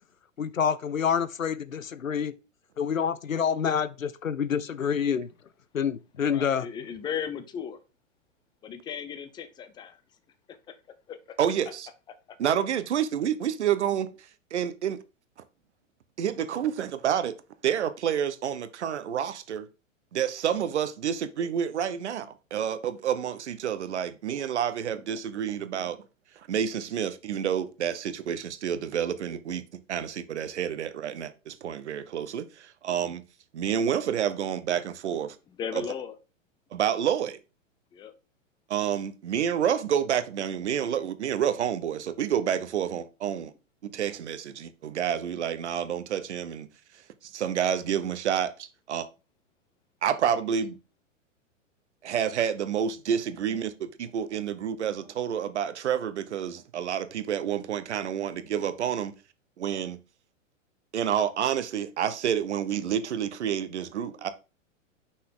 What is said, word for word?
we talk, and we aren't afraid to disagree, and we don't have to get all mad just because we disagree. And and and right. uh, it's very mature, but it can get intense at times. Oh yes. Now don't get it twisted. We we still going and and hit the cool thing about it. There are players on the current roster that some of us disagree with right now uh, amongst each other. Like me and Lavi have disagreed about Mason Smith, even though that situation is still developing. We kind of see where that's headed at right now at this point very closely. Um, me and Winford have gone back and forth about Lloyd. about Lloyd. Yep. Um, me and Ruff go back. I mean, me and me and Ruff homeboys, so we go back and forth on on text message. You know, guys, we like, nah, don't touch him, and some guys give him a shot. Uh, I probably have had the most disagreements with people in the group as a total about Trevor, because a lot of people at one point kind of wanted to give up on him when, in all honesty, I said it when we literally created this group. I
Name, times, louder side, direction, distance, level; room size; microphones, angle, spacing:
voice 1, 0.4-2.3 2.8-5.3 5.7-6.7, left 7 dB, 85° left, 0.6 m, -27 dB
voice 2, 6.3-7.8 8.6-10.0 10.5-10.8 11.1-11.4 35.5-36.2 37.9-38.1, left 8 dB, 10° left, 0.6 m, -36 dB
voice 3, 11.4-11.9 12.4-15.0 16.2-17.3 17.6-19.7 20.1-26.0 26.5-29.6 29.9-33.2 33.5-35.4 36.7-37.4 38.7-43.5 43.8-46.7 47.2-49.1 50.0-50.8 52.0-59.1 59.6-60.0 60.9-64.3, right 9 dB, 60° right, 1.0 m, -29 dB
6.3 x 5.7 x 3.7 m
figure-of-eight pair, 105°, 39 cm